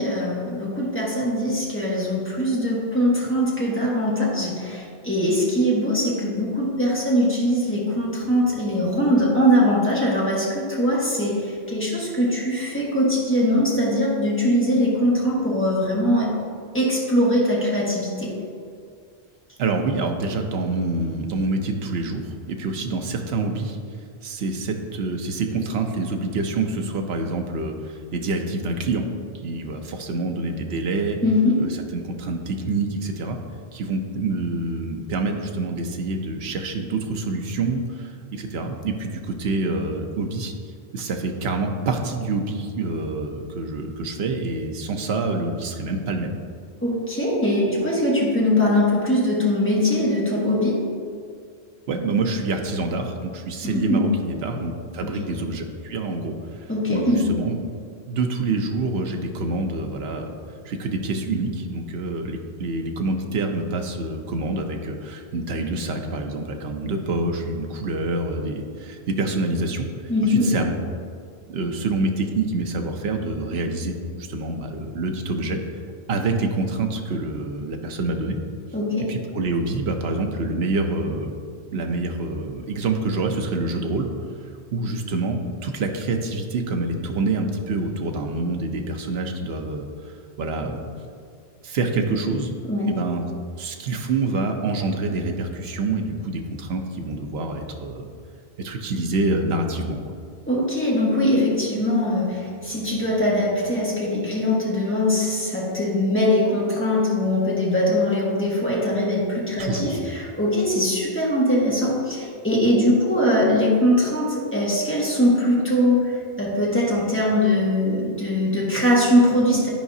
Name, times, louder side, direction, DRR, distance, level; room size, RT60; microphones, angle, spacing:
voice 1, 0.0-16.3 16.7-18.3 31.2-31.6 46.8-50.8 53.6-54.1 55.0-55.1 56.7-57.3 70.1-70.5 78.7-79.1 92.7-93.0 100.5-119.7, left 1 dB, 10° left, -6 dB, 1.5 m, -21 dB
voice 2, 19.6-22.2 22.5-23.8 24.2-29.1 29.4-31.2 31.6-33.4 33.7-40.5 40.9-46.4 51.9-57.6 58.1-60.3 60.6-69.9 70.2-70.7 71.5-75.6 76.1-78.4 79.1-81.3 81.7-84.1 84.7-89.9 90.4-90.8 91.6-92.5 92.8-93.3 93.6-98.1 98.6-100.0 109.6-110.0, right 3 dB, 75° right, 3 dB, 1.0 m, -26 dB
12.5 x 4.9 x 2.7 m, 2.2 s
omnidirectional pair, 1.1 m